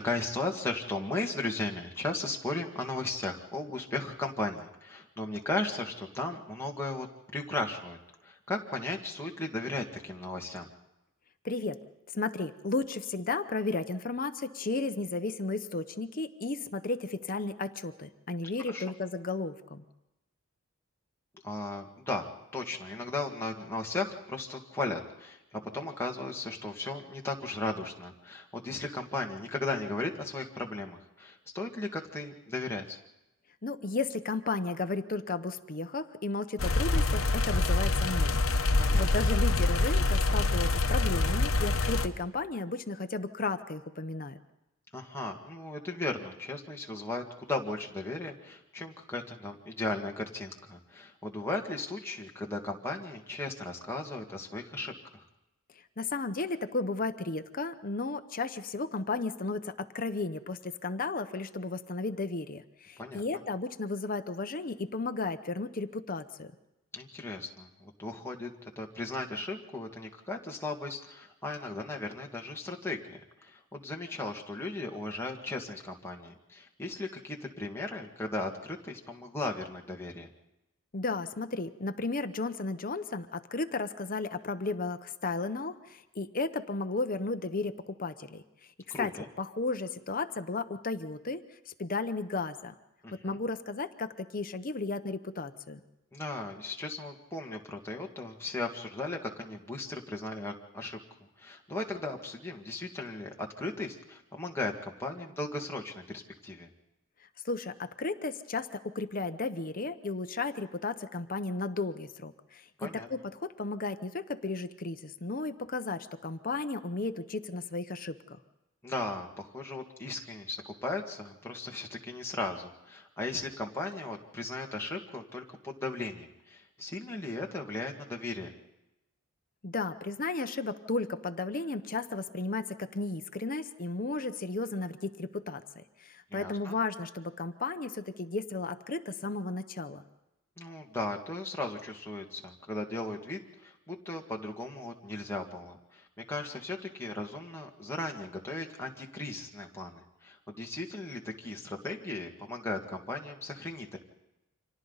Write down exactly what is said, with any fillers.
Такая ситуация, что мы с друзьями часто спорим о новостях, об успехах компании. Но мне кажется, что там многое вот приукрашивают. Как понять, стоит ли доверять таким новостям? Привет. Смотри, лучше всегда проверять информацию через независимые источники и смотреть официальные отчеты, а не верить Хорошо. только заголовкам. А, да, точно. Иногда вот на новостях просто хвалят, а потом оказывается, что все не так уж радужно. Вот если компания никогда не говорит о своих проблемах, стоит ли как-то им доверять? Ну, если компания говорит только об успехах и молчит о трудностях, это вызывает сомнения. Вот даже лидеры рынка сталкиваются с проблемами, и открытые компании обычно хотя бы кратко их упоминают. Ага, ну это верно. Честность вызывает куда больше доверия, чем какая-то там идеальная картинка. Вот бывают ли случаи, когда компания честно рассказывает о своих ошибках? На самом деле такое бывает редко, но чаще всего компании становятся откровеннее после скандалов или чтобы восстановить доверие. И Понятно. это обычно вызывает уважение и помогает вернуть репутацию. Интересно. Вот выходит, это признать ошибку, это не какая-то слабость, а иногда, наверное, даже стратегия. Вот замечал, что люди уважают честность компании. Есть ли какие-то примеры, когда открытость помогла вернуть доверие? Да, смотри, например, Джонсон и Джонсон открыто рассказали о проблемах с Tylenol, и это помогло вернуть доверие покупателей. И, кстати, Круто. похожая ситуация была у Тойоты с педалями газа. Вот Мгм. могу рассказать, как такие шаги влияют на репутацию. Да, если честно, вот помню про Toyota. Все обсуждали, как они быстро признали о- ошибку. Давай тогда обсудим, действительно ли открытость помогает компаниям в долгосрочной перспективе. Слушай, открытость часто укрепляет доверие и улучшает репутацию компании на долгий срок. И такой Понятно. подход помогает не только пережить кризис, но и показать, что компания умеет учиться на своих ошибках. Да, похоже, вот искренность окупается, просто все-таки не сразу. А если компания вот признает ошибку только под давлением, сильно ли это влияет на доверие? Да, признание ошибок только под давлением часто воспринимается как неискренность и может серьезно навредить репутации. Поэтому Ясно. важно, чтобы компания все-таки действовала открыто с самого начала. Ну да, это сразу чувствуется, когда делают вид, будто по-другому вот нельзя было. Мне кажется, все-таки разумно заранее готовить антикризисные планы. Вот действительно ли такие стратегии помогают компаниям сохранить доверие?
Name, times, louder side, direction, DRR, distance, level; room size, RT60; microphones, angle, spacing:
voice 1, 0.0-7.1 7.3-8.0 8.2-10.7 18.7-18.9 21.4-33.0 38.8-39.0 44.9-55.2 63.0-63.2 66.9-80.3 88.9-89.3 93.0-93.4 96.1-101.0 101.4-106.7 112.8-113.1 118.8-128.5 136.3-136.7 140.6-154.0, left 2 dB, 10° left, 0 dB, 2.0 m, -36 dB
voice 2, 11.4-11.8 12.1-19.8 33.6-38.4 38.9-44.4 56.0-66.5 80.9-88.4 89.0-89.1 89.4-91.4 91.7-92.7 93.2-95.8 107.4-112.6 112.9-118.4 129.6-135.6 136.0-140.0, left 3 dB, 40° left, 10 dB, 0.9 m, -34 dB
sound 1, 36.6-42.1, left 2 dB, 75° left, 1.0 m, -26 dB
29.5 x 26.0 x 4.1 m, 0.92 s
head